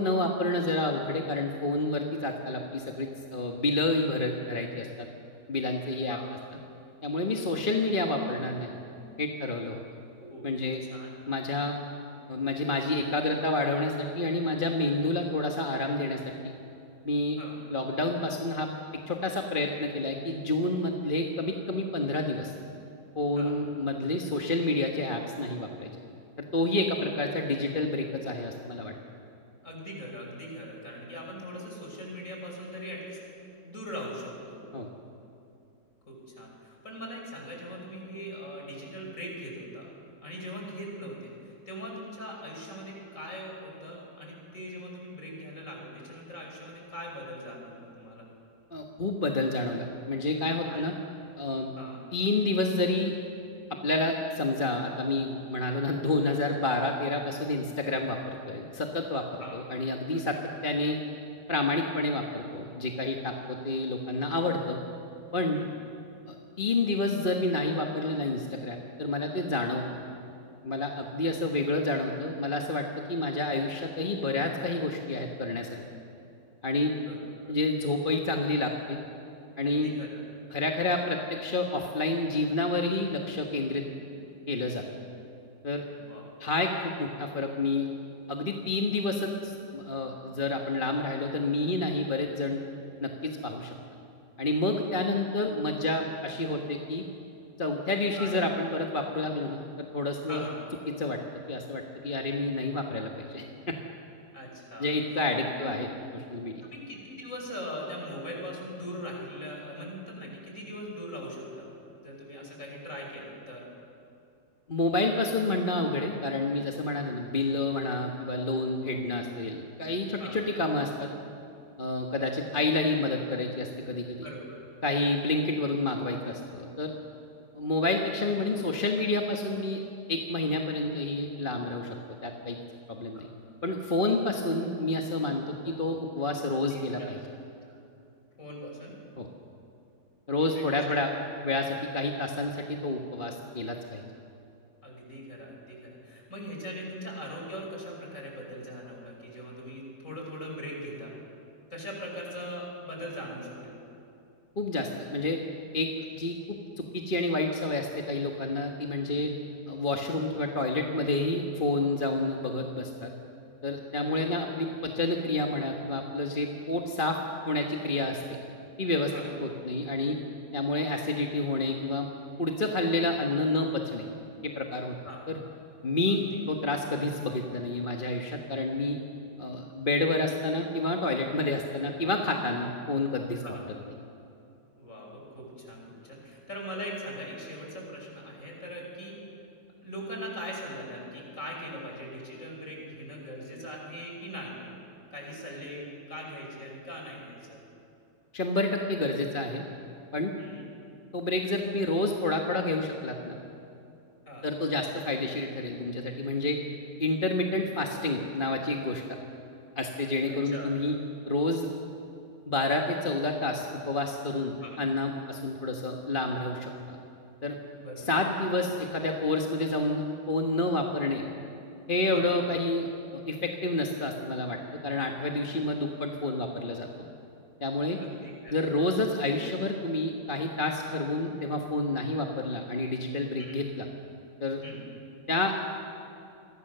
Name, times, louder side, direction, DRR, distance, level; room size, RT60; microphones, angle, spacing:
voice 1, 0.0-5.1 5.5-6.2 7.0-8.8 9.2-9.8 10.4-10.8 11.3-11.8 12.3-16.5 17.0-17.4 17.7-18.7 19.1-22.5 23.1-25.9 26.4-28.9 34.7-34.9 48.7-50.9 51.4-51.7 52.1-53.1 53.8-60.4 60.6-61.0 61.5-64.8 65.3-65.6 66.3-69.9 70.6-75.8 76.6-76.9 77.5-79.0 79.6-79.9 80.5-83.9 84.5-84.8 85.6-85.8 86.4-87.9 88.3-92.6 93.0-93.7 94.4-97.0 97.6-100.4 101.0-101.2 101.5-103.8 104.8-105.9 106.3-106.6 114.7-121.1 121.8-124.3 124.8-126.9 127.5-129.8 130.1-131.9 132.2-132.6 132.9-133.3 133.6-137.2 139.2-139.3 140.3-141.1 141.4-144.0 154.6-155.4 155.7-155.9 156.1-159.3 159.7-163.1 163.6-167.2 167.5-168.2 168.8-169.1 169.4-170.2 170.5-172.1 172.4-174.1 174.4-174.9 175.3-175.4 175.8-179.0 179.4-183.4 198.3-199.6 200.1-200.3 201.1-203.4 204.4-206.6 207.0-209.0 209.7-210.9 211.2-211.7 212.5-217.0 217.4-217.6 218.0-221.2 221.9-224.6 224.8-227.1 227.6-228.0 228.5-233.9 234.4-234.6 235.3-235.5, left 2 dB, 30° left, 1 dB, 1.5 m, -29 dB
voice 2, 10.2-11.1 17.4-17.6 23.3-23.5 29.6-33.2 33.6-34.6 36.1-39.9 40.2-48.3 50.6-50.8 51.8-52.0 59.4-59.6 60.1-60.3 65.5-65.7 77.1-77.2 77.5-77.6 79.6-80.1 85.9-86.2 98.1-98.8 100.2-100.6 104.3-104.9 105.6-105.8 106.7-111.7 112.0-113.6 120.2-120.4 124.2-124.6 133.1-133.3 134.0-134.1 136.7-137.1 137.6-137.8 138.4-138.9 140.4-140.8 144.8-151.1 151.7-153.8 164.0-164.5 169.1-169.3 175.0-175.2 176.1-176.2 183.4-183.6 184.8-189.2 189.8-194.7 195.1-197.6 200.4-200.7 204.3-204.5 207.8-207.9 210.3-210.7 214.6-214.8 217.8-218.0 222.1-222.3 228.0-228.6 233.4-233.5 234.6-234.8, equal, 45° left, -1 dB, 6.3 m, -41 dB
28.0 x 23.0 x 6.8 m, 2.6 s
omnidirectional pair, 1.8 m